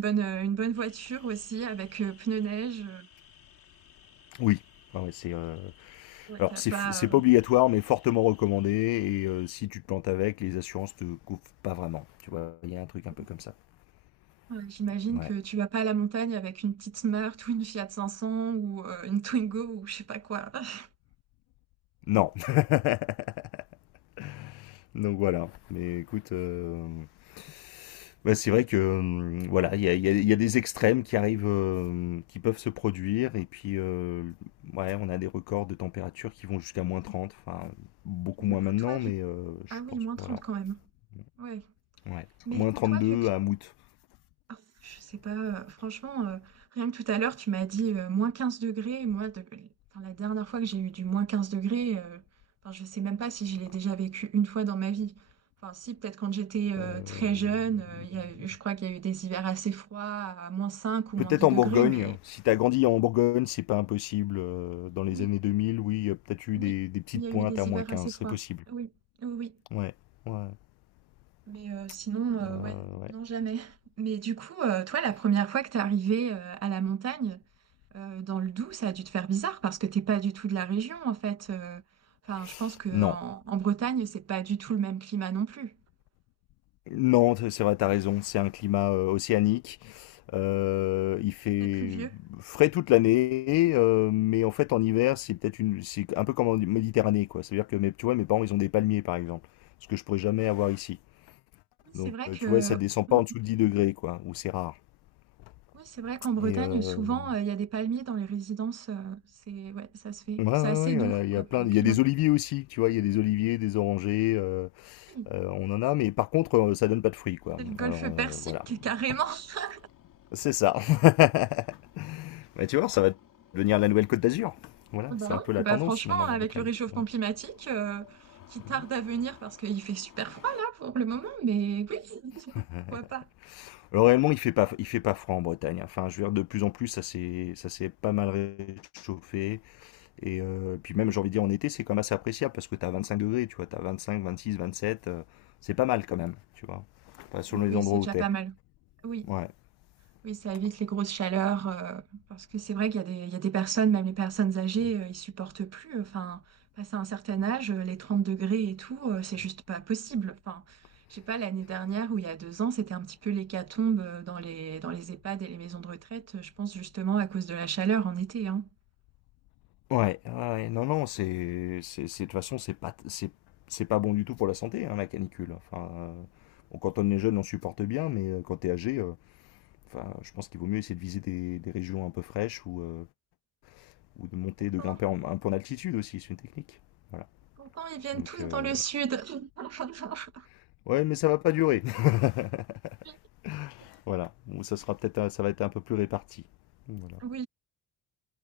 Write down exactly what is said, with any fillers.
Bonne, heu, une bonne voiture aussi avec, heu, pneus neige, heu Oui, ah ouais, c'est, heu, ouais, alors tu c'est f pas, c'est pas heu obligatoire, mais fortement recommandé et heu, si tu te plantes avec, les assurances te couvrent pas vraiment, tu vois? Il y a un truc un peu comme ça. ouais, j'imagine Ouais. que tu vas pas à la montagne avec une petite Smart ou une Fiat cinq cents ou, heu, une Twingo ou je sais pas quoi. Non. Donc voilà, mais écoute, heu, bah, c'est vrai que, hem, voilà, il y a il y a il y a des extrêmes qui arrivent, hem, qui peuvent se produire et puis, heu, ouais, on a des records de température qui vont jusqu'à moins trente. Enfin, beaucoup moins Donc toi maintenant, du mais heu, je ah oui, pense que moins trente voilà. quand même. Ouais. Ouais, Mais moins toi du trente-deux à Mout. Ah, je sais pas, heu, franchement, heu, rien que tout à l'heure, tu m'as dit, heu, moins quinze degrés°. Moi, de enfin, la dernière fois que j'ai eu du moins quinze degrés°, heu, enfin, je sais même pas si je l'ai déjà vécu une fois dans ma vie. Enfin, si, peut-être quand j'étais, heu, très jeune, heu, il y a eu je crois qu'il y a eu des hivers assez froids à moins cinq ou moins Peut-être dix en degrés, Bourgogne. mais Si tu as grandi en Bourgogne, c'est pas impossible. euh, Dans les oui, années deux mille, oui, il y a peut-être eu oui, des, des il y petites a eu pointes à des moins hivers assez quinze, c'est froids. possible. Oui, oui, oui. Ouais, ouais. Mais heu, sinon, heu, ouais, Euh, ouais. non, jamais. Mais du coup, heu, toi, la première fois que tu es arrivé, heu, à la montagne, heu, dans le Doubs, ça a dû te faire bizarre parce que t'es pas du tout de la région, en fait, heu. Enfin, je pense Non. qu'en en Bretagne, c'est pas du tout le même climat non plus. Non, t- c'est vrai, t'as raison. C'est un climat euh, océanique. Euh, il C'est fait pluvieux. frais toute l'année, euh, mais en fait en hiver c'est peut-être une, c'est un peu comme en Méditerranée quoi. C'est-à-dire que mes, tu vois, mes parents ils ont des palmiers par exemple, ce que je pourrais jamais avoir ici. C'est Donc vrai euh, tu vois, ça que descend pas en dessous de dix degrés quoi, ou c'est rare. oui, c'est vrai qu'en Et Bretagne, euh, souvent, heu, il y a des palmiers dans les résidences, heu, c'est ouais, ça se fait. ouais, C'est ouais, assez ouais, doux, voilà, il y a heu, plein, comme il y a des climat. oliviers aussi, tu vois, il y a des oliviers, des orangers, euh, Oui, euh, on en a, mais par contre euh, ça donne pas de fruits quoi. c'est le golfe Alors, euh, voilà, Persique, carrément. c'est ça. Bah, tu vois, ça va devenir la nouvelle Côte d'Azur. Voilà, c'est un Bah peu oui, la bah tendance franchement, maintenant en avec le Bretagne. réchauffement climatique, euh, qui tarde à venir parce qu'il fait super froid là pour le moment, mais oui, pourquoi pas. Alors réellement, il fait pas, il fait pas froid en Bretagne. Enfin, je veux dire, de plus en plus, ça s'est, ça s'est pas mal réchauffé. Et euh, puis même, j'ai envie de dire, en été, c'est quand même assez appréciable parce que t'as vingt-cinq degrés, tu vois, t'as vingt-cinq, vingt-six, vingt-sept. euh, c'est pas mal quand même, tu vois. Pas sur les Oui, c'est endroits où déjà t'es. pas mal. Oui, Ouais. oui, ça évite les grosses chaleurs, euh, parce que c'est vrai qu'il y a des, il y a des personnes, même les personnes âgées, euh, ils supportent plus. Enfin, passé un certain âge, euh, les trente degrés et tout, euh, c'est juste pas possible. Enfin, je sais pas, l'année dernière ou il y a deux ans, c'était un petit peu l'hécatombe euh, dans les, dans les EHPAD et les maisons de retraite, je pense justement à cause de la chaleur en été, hein. Ouais, ouais, ouais. Non, non, c'est, c'est, c'est- de toute façon, c'est pas, c'est, c'est pas bon du tout pour la santé, hein, la canicule. Enfin, euh, bon, quand on est jeune, on supporte bien, mais euh, quand t'es âgé, euh, enfin, je pense qu'il vaut mieux essayer de viser des, des régions un peu fraîches ou, euh, ou de monter, de grimper en- un peu en altitude aussi, c'est une technique. Voilà. Pourtant, ils viennent Donc, tous dans le euh, sud. ouais, mais ça va pas durer. Voilà. Bon, ça sera peut-être, un- ça va être un peu plus réparti. Voilà. Oui,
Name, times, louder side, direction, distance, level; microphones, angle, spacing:
voice 1, 0.0-3.1 6.3-7.2 14.5-20.9 38.5-38.6 38.9-39.1 39.7-40.8 41.4-41.6 42.5-42.7 42.9-43.2 44.5-49.7 49.9-52.2 52.6-55.1 55.6-62.1 65.1-65.3 66.6-66.7 67.1-68.4 68.7-68.9 69.2-69.5 71.5-77.4 77.9-81.8 82.2-85.7 91.6-92.1 102.0-102.8 103.1-103.2 105.7-109.2 109.5-112.0 115.1-115.3 117.6-119.8 125.1-132.6 132.9-133.3 147.5-148.5 149.0-149.3 150.2-152.0 152.3-156.4 156.8-160.8 161.1-168.7 184.8-185.0 187.6-190.5 193.0-193.2 197.2-197.5, right 8 dB, 40° right, 1.2 m, -31 dB
sound 1, 0.8-9.6, left 7 dB, 35° left, 2.9 m, -58 dB
voice 2, 4.3-4.6 4.9-13.5 15.1-15.3 22.1-23.6 24.2-37.8 38.0-39.8 40.2-40.4 42.1-42.3 42.5-43.7 56.8-57.2 61.2-68.6 69.7-69.9 70.3-70.6 72.5-73.1 82.3-83.2 86.9-101.4 101.9-104.8 106.4-107.1 110.4-118.6 120.3-123.2 123.5-126.6 126.9-127.0 132.5-133.0 133.4-148.2 149.2-149.5 169.9-173.3 173.7-179.6 179.9-183.1 183.7-186.8 187.1-187.3 188.1-188.7 190.9-193.2 193.4-196.4 196.9-197.2, left 18 dB, 90° left, 0.5 m, -28 dB
Engine starting, 117.4-130.6, left 10 dB, 55° left, 2.2 m, -57 dB
cardioid pair, 165°, 38 cm